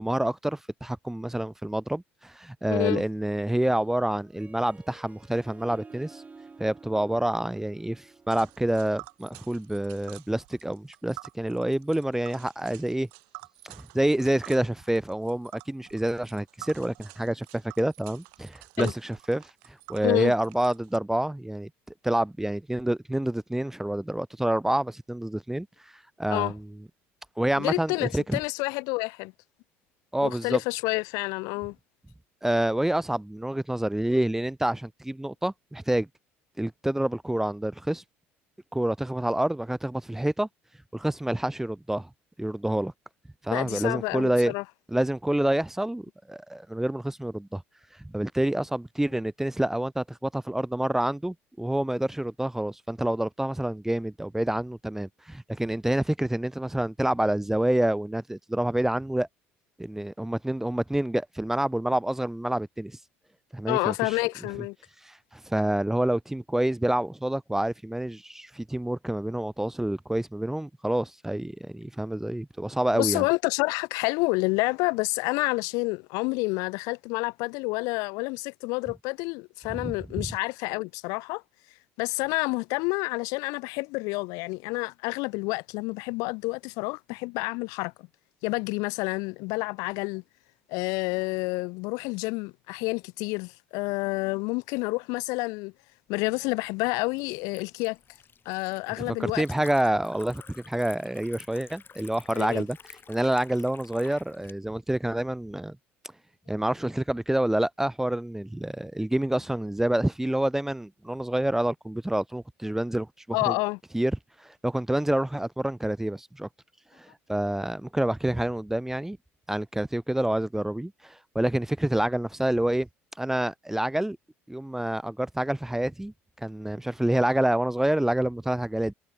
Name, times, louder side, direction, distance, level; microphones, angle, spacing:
voice 1, 0.0-6.2 6.6-13.1 13.6-19.5 19.9-21.7 22.0-25.7 26.2-26.7 27.4-28.4 30.1-30.6 32.4-36.1 36.6-38.0 38.7-40.5 40.9-42.1 42.4-42.9 43.4-44.5 44.9-47.6 48.1-59.3 59.8-63.0 63.5-64.1 65.0-73.3 79.8-80.3 99.1-102.8 103.1-105.8 106.5-113.1 113.4-113.6 113.9-114.1 114.4-116.5 117.0-119.2 119.5-122.9 123.2-124.2 124.5-128.9, right 1 dB, 5° right, 0.5 m, -27 dB
voice 2, 2.7-3.0 18.8-18.9 20.0-20.3 26.3-26.5 27.6-29.3 30.2-31.7 43.5-44.6 63.7-64.8 72.9-81.4 82.0-87.9 88.4-90.2 90.7-95.7 96.1-98.0 98.5-99.4 102.3-102.6 113.3-113.8, left 27 dB, 65° left, 0.5 m, -29 dB
Harp, 3.6-9.0, right 4 dB, 20° right, 0.9 m, -51 dB
Tick, 8.3-21.0, right 40 dB or more, 70° right, 0.8 m, -48 dB
Liquid, 96.2-104.5, left 6 dB, 35° left, 1.4 m, -51 dB
hypercardioid pair, 65°, 6 cm